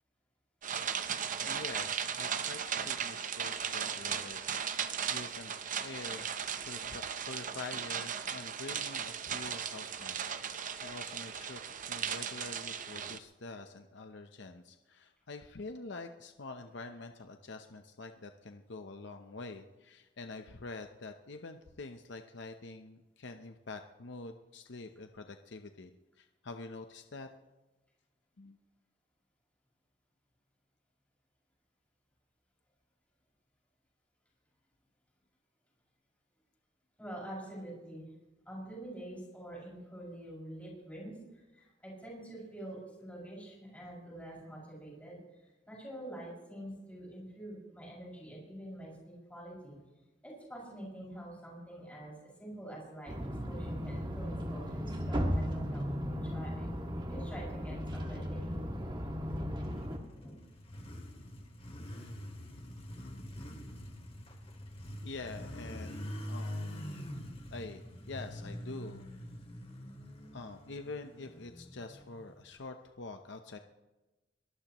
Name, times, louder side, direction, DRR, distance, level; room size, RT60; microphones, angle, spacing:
sound 1, 0.6-13.2, right 7 dB, 45° right, 0.7 m, -37 dB
voice 1, 1.5-4.4 5.1-6.4 6.6-25.9 26.2-27.3 28.4-28.6 65.0-67.1 67.5-69.1 70.3-73.6, left 3 dB, 65° left, 6 dB, 0.8 m, -46 dB
voice 2, 37.0-38.0 38.5-41.2 41.5-49.8 50.2-53.1 53.5-56.7 57.1-58.6 60.2-60.4, right 1 dB, 10° left, -5 dB, 6.1 m, -46 dB
sound 2, 53.1-60.0, equal, 25° right, 1.9 m, -36 dB
Motorcycle, 59.8-72.5, equal, 35° left, 2.3 m, -45 dB
24.0 x 19.0 x 3.0 m, 1.1 s
head